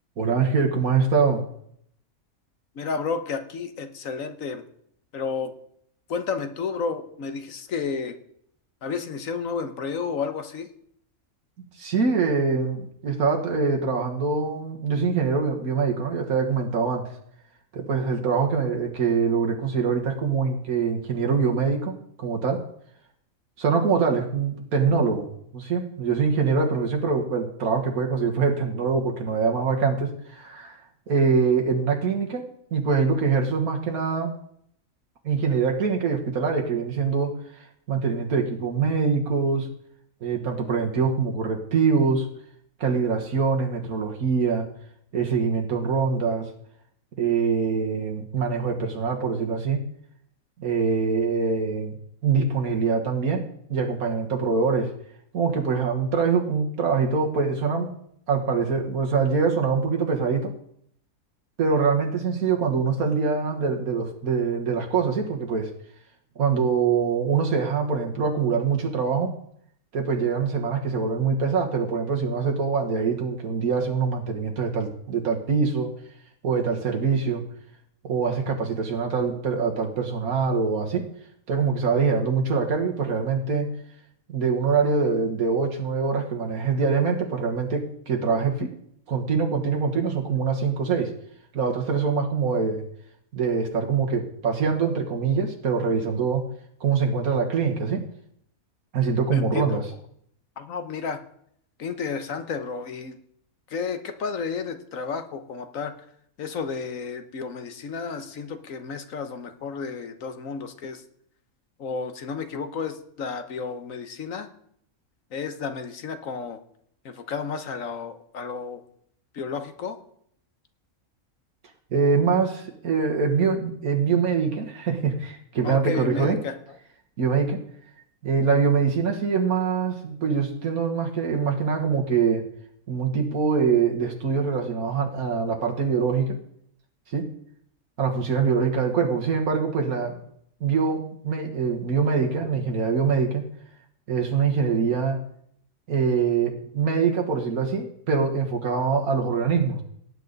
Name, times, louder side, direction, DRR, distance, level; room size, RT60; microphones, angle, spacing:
voice 1, 0.2-1.4 11.8-17.1 17.7-22.6 23.6-30.8 31.1-34.3 35.2-37.4 37.9-39.7 40.2-42.3 42.8-44.7 45.1-46.5 47.2-49.8 50.6-51.9 52.2-53.4 53.7-54.9 55.3-57.9 58.3-60.5 61.6-65.7 66.4-69.3 69.9-75.9 76.4-77.4 78.0-81.0 81.5-83.7 84.3-88.7 89.1-91.1 91.5-92.8 93.3-96.4 96.8-98.0 98.9-99.8 121.9-126.4 127.2-127.6 128.2-132.4 132.9-136.4 137.1-137.3 138.0-140.2 140.6-143.4 144.1-145.2 145.9-149.8, right 5 dB, 85° right, 1 dB, 1.9 m, -24 dB
voice 2, 2.7-4.6 5.1-5.5 6.1-8.2 8.8-10.7 99.3-99.8 100.6-101.2 101.8-103.2 103.7-105.9 106.4-111.0 111.8-114.5 115.3-116.6 117.0-118.8 119.3-120.0 125.6-126.6, left 5 dB, 65° left, 8 dB, 1.4 m, -31 dB
18.0 x 8.3 x 4.0 m, 0.68 s
omnidirectional pair, 1.5 m